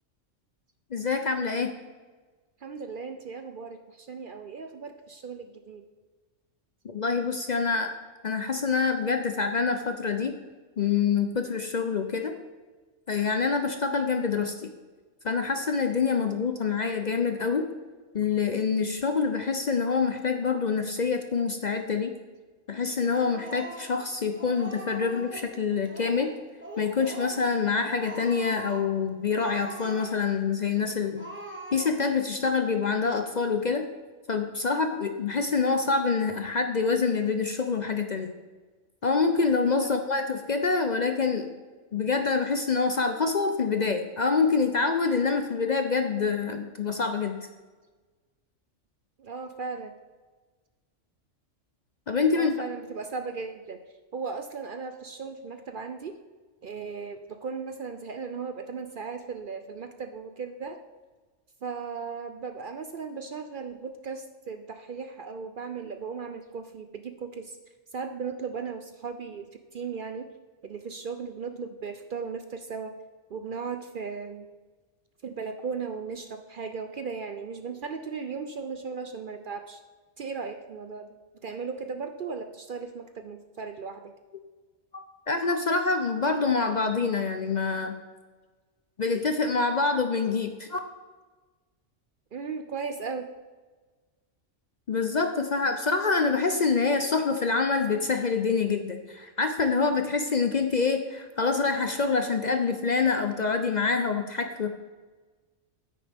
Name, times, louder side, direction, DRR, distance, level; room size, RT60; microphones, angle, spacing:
voice 1, 0.9-1.7 6.8-7.9 8.2-10.4 10.8-12.3 13.1-14.7 15.2-17.6 18.1-22.1 22.7-26.3 26.8-31.2 31.7-33.9 34.3-38.3 39.0-41.5 41.9-47.4 52.1-52.5 85.3-88.0 89.0-90.8 94.9-104.7, left 4 dB, 45° left, 6 dB, 0.6 m, -26 dB
voice 2, 2.6-5.8 39.8-40.0 49.2-49.9 52.3-53.8 54.1-56.2 56.6-60.8 61.6-67.6 67.9-70.3 70.6-73.0 73.3-74.5 75.2-79.8 80.2-81.1 81.4-84.1 92.3-93.3, right 5 dB, 55° right, 7 dB, 0.7 m, -37 dB
Speech, 23.1-24.0 24.4-25.5 25.8-26.3 26.6-27.5 27.7-28.9 29.3-30.4 30.7-30.8 31.2-32.2, right 1 dB, 10° right, 1.3 m, -42 dB
9.5 x 9.5 x 3.5 m, 1.3 s
omnidirectional pair, 1.3 m